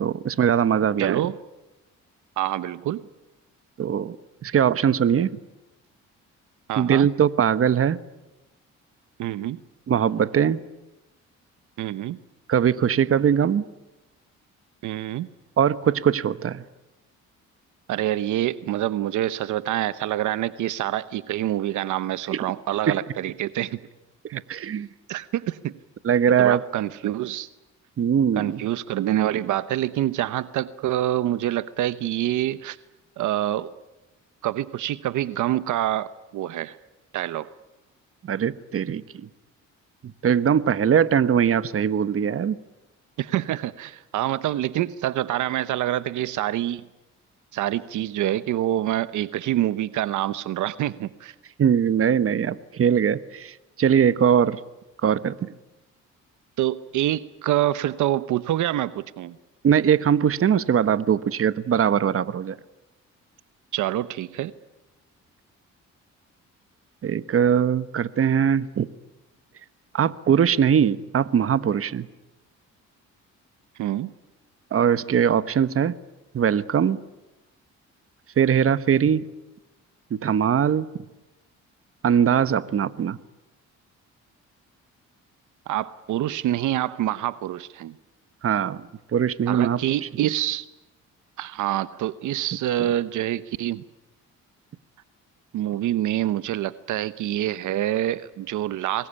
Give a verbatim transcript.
तो इसमें ज़्यादा मज़ा भी चलो। आएगा। हाँ हाँ बिल्कुल। तो इसके ऑप्शन सुनिए। हाँ हाँ। दिल तो पागल है, हम्म हम्म। मोहब्बतें, हम्म हम्म। कभी खुशी कभी गम, हम्म। और कुछ कुछ होता है। अरे यार ये मतलब मुझे सच बताएं ऐसा लग रहा है ना कि ये सारा एक ही मूवी का नाम मैं सुन रहा हूँ अलग अलग तरीके से। लग ये रहा तो है बड़ा आप। कंफ्यूज हम्म। कंफ्यूज कर देने वाली बात है, लेकिन जहां तक अ, मुझे लगता है कि ये अ, कभी खुशी कभी गम का वो है डायलॉग। अरे तेरी की, तो एकदम पहले अटेम्प्ट में ही आप सही बोल दिया यार। हाँ मतलब, लेकिन सच बता रहा मैं ऐसा लग रहा था कि ये सारी सारी चीज जो है कि वो मैं एक ही मूवी का नाम सुन रहा हूँ। हम्म, नहीं नहीं, आप खेल गए। चलिए एक और एक और करते हैं। तो एक अ, फिर तो पूछोगे या मैं पूछूं? नहीं, एक हम पूछते हैं ना, उसके बाद आप दो पूछिएगा तो बराबर बराबर हो जाएगा। चलो ठीक है। एक अ, करते हैं। आप पुरुष नहीं, आप महापुरुष हैं। हम्म। और इसके ऑप्शंस हैं। वेलकम, फिर हेरा फेरी, धमाल, अंदाज अपना अपना। आप पुरुष नहीं आप महापुरुष हैं। हाँ, पुरुष नहीं हालांकि महापुरुष हैं। इस हाँ तो इस अ, जो है कि मूवी में मुझे लगता है कि ये है जो लास्ट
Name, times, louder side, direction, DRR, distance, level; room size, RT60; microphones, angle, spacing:
voice 1, 0.0-1.2 3.8-4.2 4.4-5.4 6.8-8.0 9.9-10.6 12.5-13.6 15.6-16.6 22.3-22.4 22.9-23.0 24.3-24.9 26.0-26.6 28.0-28.6 38.2-39.3 40.2-42.6 51.6-54.6 55.0-55.5 59.6-62.6 67.0-68.9 69.9-72.1 74.7-75.9 76.3-77.0 78.4-79.3 80.1-80.9 82.0-83.2 88.4-89.8, right 8 dB, 50° right, 14 dB, 1.1 m, -21 dB
voice 2, 1.0-1.4 2.4-3.0 6.7-7.1 9.2-9.6 11.8-12.2 14.8-15.3 17.9-23.8 24.3-24.4 25.1-25.7 26.4-27.5 28.4-32.8 33.2-33.7 34.4-36.8 37.1-37.5 43.2-46.9 47.5-51.3 56.6-59.4 63.7-64.5 73.8-74.1 85.7-87.9 89.5-90.7 91.4-93.8 95.5-99.1, right 13 dB, 80° right, 15 dB, 0.9 m, -26 dB
25.0 x 21.0 x 10.0 m, 1.0 s
cardioid pair, 90°, 30 cm